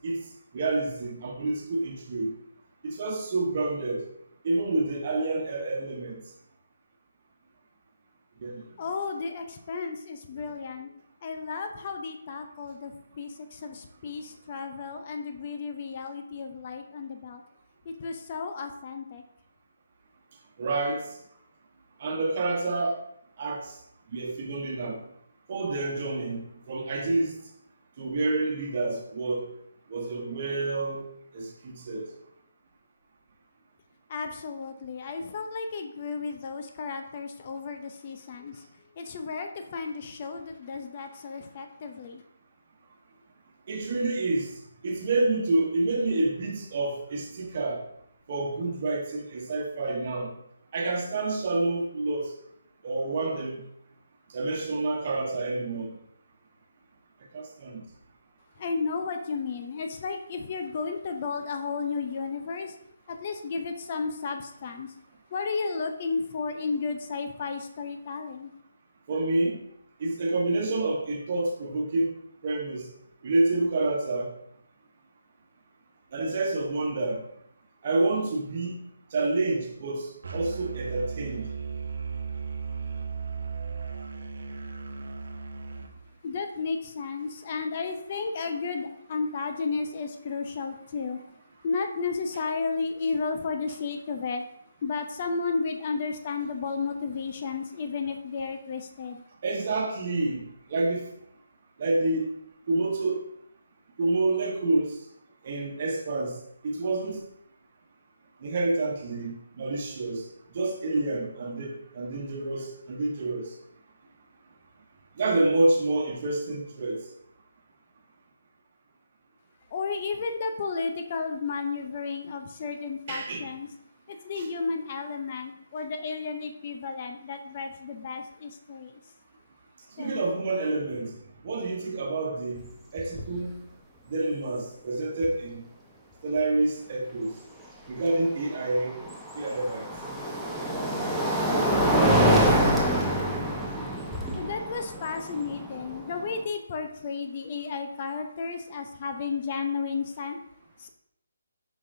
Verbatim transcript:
its realism and political intrigue. It felt so grounded, even with the alien e- elements. Again, Oh, The Expanse is brilliant. I love how they tackle the physics of space travel and the gritty reality of light on the belt. It was so authentic. right? And the character acts were phenomenal. Paul their journey from idealist to wearing leaders was was a well executed. Absolutely. I felt like I grew with those characters over the seasons. It's rare to find a show that does that so effectively. It really is. It made me to it made me a bit of a sticker for good writing in sci-fi now. I can stand shallow plot or one dim- dimensional character anymore. I can't stand. I know what you mean. It's like if you're going to build a whole new universe, at least give it some substance. What are you looking for in good sci fi storytelling? For me, it's a combination of a thought-provoking premise, relatable character, and a sense of wonder. I want to be challenged but also entertained. That makes sense, and I think a good antagonist is crucial too. Not necessarily evil for the sake of it, but someone with understandable motivations, even if they're twisted. Exactly, like the like the Kumoto Kumolecules in Expanse. It wasn't inherently malicious, just alien and, da- and dangerous and dangerous. That's a much more interesting threat. Or even the political maneuvering of certain factions. It's the human element, or the alien equivalent, that drives the best stories. Speaking of Stories. human elements, what do you think about the ethical dilemmas presented in Stellaris Echoes regarding A I, A I bias? That was fascinating. The way they portrayed the A I characters as having genuine sen-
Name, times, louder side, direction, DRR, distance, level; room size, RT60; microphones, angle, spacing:
voice 1, 0.5-2.3 2.8-4.0 4.4-6.2 8.4-8.6 20.6-21.1 22.0-23.0 23.4-23.7 24.1-25.0 25.5-27.3 28.0-29.5 29.9-31.1 31.3-32.1 43.7-44.5 44.8-47.8 48.3-50.3 50.7-52.3 52.8-53.7 54.3-56.0 57.3-57.8 69.1-69.6 70.0-72.1 72.4-72.9 73.2-74.3 76.1-77.2 77.8-78.8 79.1-81.5 99.4-101.1 101.8-102.3 102.7-103.2 104.0-105.0 105.4-107.2 108.4-110.2 110.5-113.5 115.2-117.0 123.1-123.5 124.4-124.5 129.9-131.1 131.4-132.7 132.9-133.5 134.1-135.6 136.2-137.4 137.9-139.0 139.3-139.9, right 2 dB, 45° right, 1 dB, 1.2 m, -28 dB
voice 2, 8.8-10.9 11.2-17.4 17.9-19.2 34.1-38.6 39.0-42.2 58.6-62.8 63.1-64.9 65.3-68.5 86.2-91.2 91.6-94.4 94.8-99.2 119.7-123.7 124.1-128.9 130.0-130.3 144.3-150.4 150.8-150.9, left 4 dB, 40° left, 5 dB, 0.6 m, -33 dB
Musical instrument, 80.2-85.9, right 5 dB, 60° right, 0.7 m, -36 dB
sound 1, 132.6-132.7 133.0-133.4 135.2-135.3 138.3-146.4, equal, ahead, 0.8 m, -25 dB
7.2 x 5.2 x 2.7 m, 0.73 s
figure-of-eight pair, 150°, 0 cm